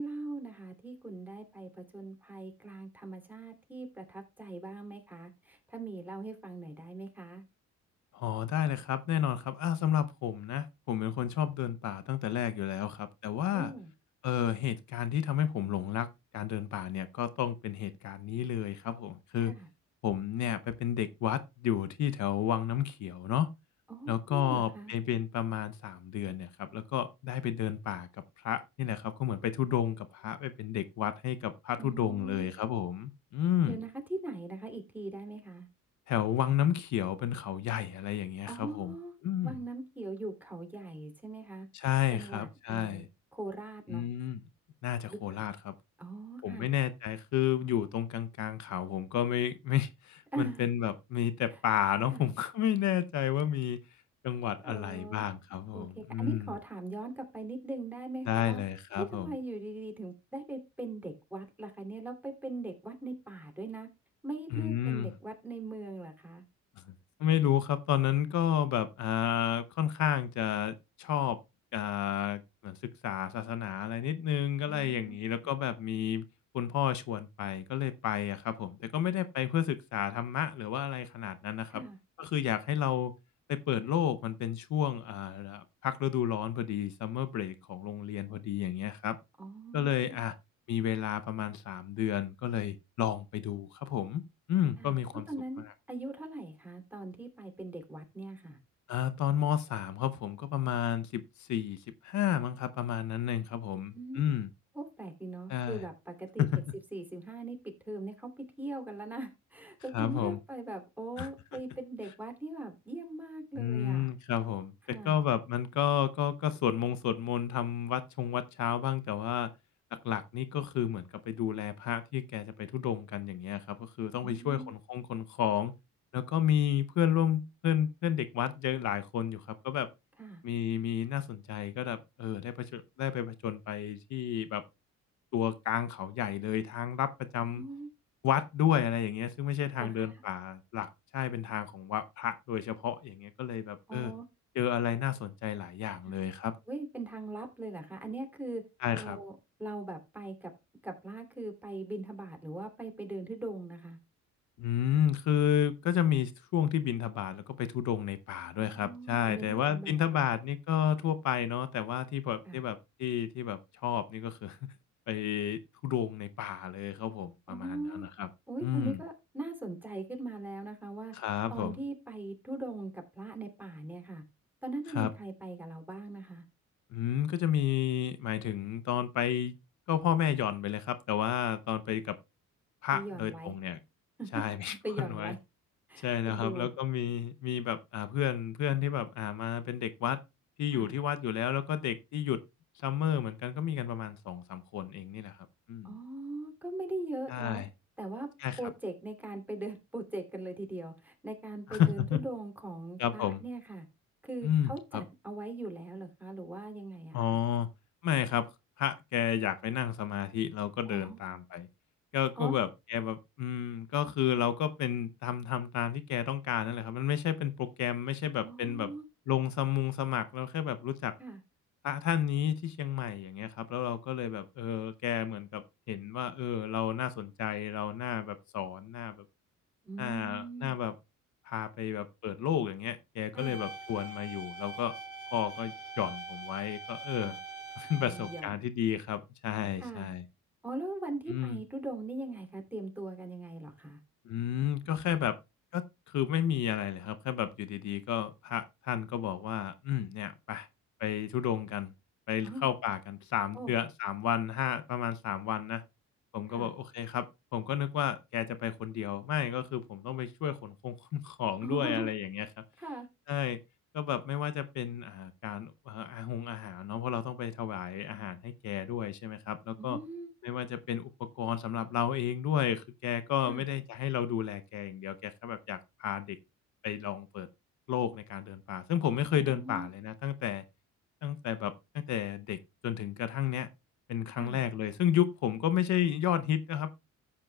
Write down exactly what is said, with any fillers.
เล่านะคะที่คุณได้ไปผจญภัยกลางธรรมชาติที่ประทับใจบ้างไหมคะถ้ามีเล่าให้ฟังหน่อยได้ไหมคะอ๋อได้เลยครับแน่นอนครับอาสำหรับผมนะผมเป็นคนชอบเดินป่าตั้งแต่แรกอยู่แล้วครับแต่ว่าโอ้เอ่อเหตุการณ์ที่ทำให้ผมหลงรักการเดินป่าเนี่ยก็ต้องเป็นเหตุการณ์นี้เลยครับผมคือค่ะผมเนี่ยไปเป็นเด็กวัดอยู่ที่แถววังน้ำเขียวเนาะอ๋อแล้วก็เหรอคะไปเป็นประมาณสามเดือนเนี่ยครับแล้วก็ได้ไปเดินป่ากับพระนี่แหละครับก็เหมือนไปธุดงค์กับพระไปเป็นเด็กวัดให้กับพระอ๋ธุดงค์เลยอครับผมอืม เดี๋ยวนะคะที่ไหนนะคะอีกทีได้ไหมคะแถววังน้ำเขียวเป็นเขาใหญ่อะไรอย่างเงี้ยอ๋ครับผมออืมวังน้ำเขียวอยู่เขาใหญ่ใช่ไหมคะใช่จังหวัดเอ่ครับใช่อโคราชอืเนาะมน่าจะโคหรือราชครับอ๋อผมค่ะไม่แน่ใจคืออยู่ตรงกลางๆเขาผมก็ไม่ไม่อามันเป็นแบบมีแต่ป่าเนาะผมค่ะก็ไม่แน่ใจว่ามีจังหวัดอ๋อะไรบ้าองครับผมโอเคค่ะอันนี้อืมขอถามย้อนกลับไปนิดหนึ่งได้ไหมคะว่าได้เลยครัเอ๊ะบผมทำไมอยู่ดีๆถึงได้ไปเป็นเด็กวัดล่ะคะเนี่ยแล้วไปเป็นเด็กวัดในป่าด้วยนะไม่อืเลือกเป็นม เด็กวัดในเมืองเหรอคะไม่รู้ครับตอนนั้นก็แบบอ่าค่อนข้างจะชอบอ่าเหมือนศึกษาศาสนาอะไรนิดหนึ่งก็อ๋อเลยอย่างงี้แล้วก็แบบมีคุณพ่อชวนไปก็เลยไปอะครับผมแต่ก็ไม่ได้ไปเพื่อศึกษาธรรมะหรือว่าอะไรขนาดนั้นนะครับค่ะก็คืออยากให้เราไปเปิดโลกมันเป็นช่วงอ่าพักฤดูร้อนพอดี Summer Break ของโรงเรียนพอดีอย่างเงี้ยครับอ๋อก็เลยอะมีเวลาประมาณสามเดือนก็เลยลองไปดูครับผมอืมก็ค่ะมีความแล้วตอนนั้นสุขมาก อายุเท่าไรคะตอนที่ไปเป็นเด็กวัดเนี่ยค่ะอาตอนมสามครับผมก็ประมาณสิบสี่ถึงสิบห้ามั้งครับประมาณนั้นเองครับผมอืมอืมโอ้แปลกดีเนาะใช่ คือแบบปกติเด็กสิบสี่ถึงสิบห้านี่ปิดเทอมนี่เขาไปเที่ยวกันแล้วนะแต่คุณเลือกไปครับผม แบบโอ้ไปเป็นเด็กวัดที่แบบเยี่ยมมากเลอืมยอะครับผมแต่ก็แบค่ะบมันก็ก็ก็สวดมงสวดมนต์ทำวัดชงวัดเช้าบ้างแต่ว่าหลักๆนี่ก็คือเหมือนกับไปดูแลพระที่แกจะไปธุดงค์กันอย่างเงี้ยครับก็คือต้องอืไปช่วยขมนคงขนของแล้วก็มีเพื่อนร่วมเพื่อนเพื่อนเด็กวัดเยอะหลายคนอยู่ครับก็แบบค่ะมีมีน่าสนใจก็แบบเออได้ผจญได้ไปผจญไปที่แบบตัวกลางเขาใหญ่เลยทางลับประจอืมำวัดด้วยอะไรอย่างเงี้ยซึ่งไม่ใช่ทางเหรอคะเดินป่าหลักใช่เป็นทางของวะพระโดยเฉพาะอย่างเงี้ยก็เลยแบบอ๋อ เออ เจออะไรน่าสนใจหลายอย่างเลยครับอุ๊ยเป็นทางลับเลยเหรอคะอันเนี้ยคือเราใช่ครับเราแบบไปกับกับพระคือไปบิณฑบาตหรือว่าไปไปเดินธุดงค์นะคะอืมคือก็จะมีช่วงที่บิณฑบาตแล้วก็ไปธุดงค์ในป่าด้วยอ๋อครับใช่เป็นแต่ว่าบิณฑบาตนี่ก็ทั่วไปเนาะแต่ว่าที่แบบที่แบบค่ะที่ที่แบบชอบนี่ก็คือไปธุดงค์ในป่าเลยครับผมปอ๋อระมาณนั้นน่ะครับอุ๊ยอืมอันนี้ก็น่าสนใจขึ้นมาแล้วนะคะว่าครับผมตอนที่ไปธุดงค์กับพระในป่าเนี่ยค่ะตอนนั้นน่ะมีใครครับ ไปกับเราบ้างนะคะอืมก็จะมีหมายถึงตอนไปก็พ่อแม่หย่อนไปเลยครับแต่ว่าตอนไปกับพไประโดยตหย่อนไว้ รงเนี่ยใช่มี ไปหย่อนไว้ คนไว้ใช่ไปดูแล้วครับแล้วก็มีมีแบบอ่าเพื่อนเพื่อนที่แบบอ่ามาเป็นเด็กวัดที่อยู่ที่ค่ะวัดอยู่แล้วแล้วก็เด็กที่หยุด Summer เหมือนกันก็มีกันประมาณสองถึงสามคนเองนี่แหละครับอืมอ๋อก็ไม่ได้เยอะใช่เนาะแต่ว่าใช่ครับ พรอเจกต์ในการไปเดินพรอเจกต์กันเลยทีเดียวในการไปเดินธุดงค์ของพระครับผมเนี่ยค่ะคืออืมเขาครับ จัดเอาไว้อยู่แล้วเหรอคะหรือว่ายังไงอะอ๋อคะไม่ครับพระแกอยากไปนั่งสมาธิเราก็อ๋อเดินตามไปก็อ๋อก็แบบแกแบบอืมก็คือเราก็เป็นทำทำตามที่แกต้องการนั่นแหละครับมันไม่ใช่เป็นโปรแกรมไม่ใช่แบบอ๋เป็นแบบอลงสมงสมัครเราแค่แบบรู้จักค่ะพระท่านนี้ที่เชียงใหม่อย่างเงี้ยครับแล้วเราก็เลยแบบเออแกเหมือนกับเห็นว่าเออเราน่าสนใจเราน่าแบบสอนน่าแบบอืน่าน่ามแบบพาไปแบบเปิดโลกอย่างเงี้ยแกก็เลยแบบชวนมาอยู่แล้วก็พ่อก็หย่อนผมไว้ก็เออ เป็นประสบหย่อนการณ์ที่ดีครับใชค่ะ่ๆอ๋อแล้ววันที่ไปอืม ธุดงค์นี่ยังไงคะเตรียมตัวกันยังไงเหรอคะอืมก็แค่แบบก็คือไม่มีอะไรเลยครับแค่แบบอยู่ดีๆก็พระท่านก็บอกว่าอืมเนี่ยไปไปธุดงค์กันไปอ๋อเข้าป่ากันสามโอ้เดือนสามวันห้าประมาณสามวันนะผมก็บอกโอค่ะเคครับผมก็นึกว่าแกจะไปคนเดียวไม่ก็คือผมต้องไปช่วยขนคงขนของอ๋ด้วยอะไรออย่างเงี้ยครับค่ะใช่ก็แบบไม่ว่าจะเป็นอ่าการอ่าอาหงอาหารเนาะเพราะเราต้องไปถวายอาหารให้แกด้วยใช่ไหมครับแล้วอืก็มไม่ว่าจะเป็นอุปกรณ์สำหรับเราเองด้วยคือแกก็ค่ะไม่ได้จะให้เราดูแลแกอย่างเดียวแกแค่แบบอยากพาเด็กไปลองเปิดโลกในการเดินป่าซึ่งผมไม่เคยเดินป่าเลยนะตั้งแต่ตั้งแต่แบบตั้งแต่เด็กจนถึงกระทั่งเนี้ยเป็นครั้งแรกค่ะเลยซึ่งยุคผมก็ไม่ใช่ยอดฮิตนะครับ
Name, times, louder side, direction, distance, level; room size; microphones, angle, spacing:
voice 1, 0.0-7.4 13.5-13.9 19.4-19.7 23.9-24.9 31.8-32.5 33.6-35.7 38.5-39.1 39.4-41.7 42.1-44.1 45.1-45.4 46.0-46.7 50.3-50.7 52.1-52.3 54.6-55.3 55.7-58.6 59.0-63.9 64.2-66.4 74.7-75.2 81.7-82.0 89.4-90.2 94.8-94.9 95.3-95.6 95.9-98.6 103.9-104.2 104.7-106.6 106.9-114.1 114.9-115.2 124.2-124.7 130.2-130.4 137.4-137.9 139.8-140.1 143.9-144.2 146.0-146.1 146.7-148.6 148.9-149.3 149.6-150.5 150.8-154.0 158.6-160.3 162.4-162.6 167.5-168.1 168.5-171.1 171.5-174.2 174.6-176.4 182.9-183.5 184.2-184.3 184.7-185.4 185.9-186.7 190.7-190.9 195.8-197.6 198.0-198.3 198.6-203.9 204.2-207.2 210.9-211.2 212.4-212.6 218.4-219.0 221.2-221.4 229.8-230.7 233.3-233.6 237.2-237.4 237.9-238.5 239.8-240.1 240.6-244.0 252.4-252.7 253.5-253.7 256.5-256.7 261.6-262.1 262.8-263.1 269.8-270.3 273.4-273.6 279.4-279.9 284.4-284.6, right 2 dB, 5° right, 2.7 m, -41 dB
voice 2, 8.1-13.7 14.2-16.1 16.3-19.5 20.0-23.5 24.1-28.1 28.4-33.8 36.1-38.9 39.2-39.5 41.7-43.1 43.9-44.4 44.8-45.7 46.4-53.8 54.2-56.5 58.3-59.3 64.5-65.1 67.2-71.4 71.7-76.2 76.5-81.8 82.2-83.1 83.5-89.2 89.7-90.3 90.7-94.2 94.5-95.2 98.9-104.5 105.5-105.8 106.4-106.6 109.9-110.4 111.2-111.3 113.6-119.5 119.9-125.7 126.1-129.9 130.4-134.6 135.3-137.6 138.2-144.1 144.5-146.6 148.8-149.2 154.6-164.7 165.1-168.3 168.6-169.0 171.1-171.8 174.9-175.1 176.9-179.6 179.9-182.2 182.8-183.8 184.3-185.3 186.0-190.2 190.6-192.4 192.8-195.4 195.7-196.0 197.3-197.7 198.4-198.6 201.7-202.2 203.0-203.4 204.4-205.0 207.1-207.7 208.0-208.5 208.8-211.7 212.1-218.9 219.3-221.1 221.8-229.2 230.0-230.9 231.5-234.9 235.3-237.3 237.8-240.2 241.3-241.6 244.3-245.4 245.7-250.7 251.0-251.9 252.3-255.8 256.3-257.3 257.5-262.6 263.3-263.6 263.9-270.0 270.4-276.4 276.8-277.5 277.9-280.6 281.2-283.7 284.1-286.9, left 10 dB, 70° left, 0.7 m, -32 dB
sound 1, 233.4-238.4, right 3 dB, 50° left, 2.8 m, -43 dB
13.5 x 8.6 x 2.2 m
cardioid pair, 90°, 30 cm